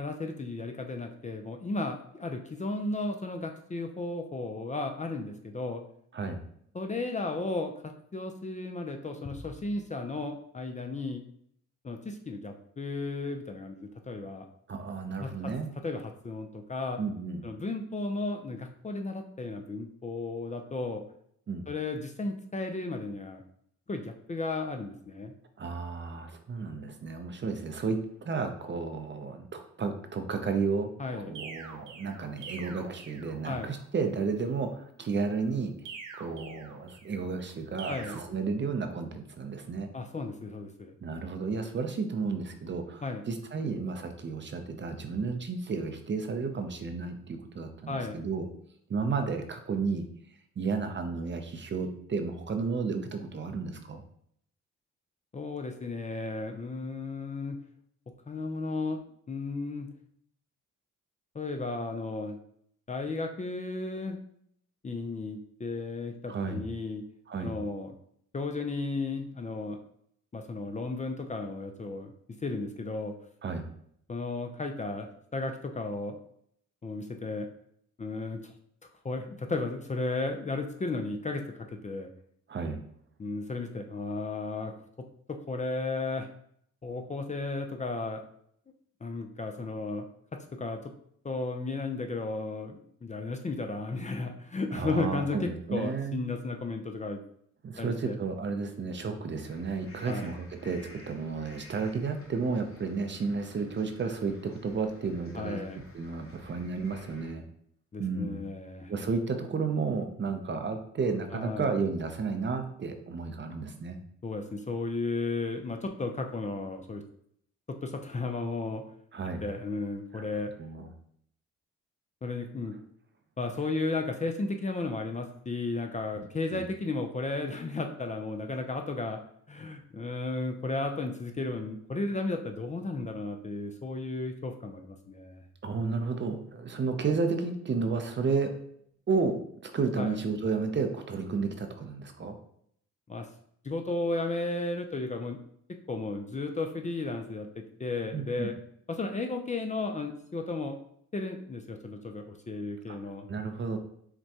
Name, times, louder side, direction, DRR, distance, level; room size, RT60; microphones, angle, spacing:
voice 1, 0.0-5.8 6.7-11.2 11.8-14.4 15.2-15.5 15.8-17.0 17.4-21.0 21.7-23.4 23.9-25.3 31.0-31.3 33.4-33.7 37.9-38.2 39.9-40.9 43.0-43.2 47.9-48.2 55.3-57.6 58.3-59.0 59.3-59.9 61.3-62.4 62.9-64.2 64.8-67.0 67.4-67.9 68.3-69.8 70.3-72.1 72.4-73.1 74.1-76.2 76.8-77.5 78.0-78.5 79.0-81.5 81.8-82.1 83.2-84.7 85.3-86.3 86.8-88.2 89.0-90.0 90.6-90.8 91.2-97.2 97.8-98.2 100.1-100.3 105.3-105.8 107.9-108.9 111.3-111.7 114.2-117.0 117.7-118.8 119.4-120.5 122.2-122.7 123.4-129.2 129.5-135.4 140.0-140.2 143.1-143.3 143.6-145.4 145.9-148.5 148.9-150.8 151.1-153.3, left 3 dB, 25° left, 4 dB, 0.5 m, -34 dB
voice 2, 14.7-15.7 17.0-17.4 21.5-21.7 25.6-35.7 36.2-39.9 41.0-48.5 48.9-50.1 50.6-54.0 66.3-66.6 67.3-67.6 73.4-73.7 82.5-82.8 94.7-96.2 97.6-105.6 105.9-107.4 108.0-108.4 108.9-114.0 119.1-119.4 120.1-120.2 120.6-120.9 126.2-126.6 135.6-138.5 139.1-142.4 148.1-148.5 152.9-153.0 153.3-153.8, right 4 dB, 35° right, 6 dB, 0.6 m, -32 dB
sound 1, 31.3-33.8 35.8-37.2 37.8-38.2, right 5 dB, 75° right, 0.8 m, -45 dB
sound 2, 99.5-107.3, left 2 dB, 45° left, 1.1 m, -55 dB
5.8 x 2.2 x 2.8 m, 0.68 s
cardioid pair, 75°, 31 cm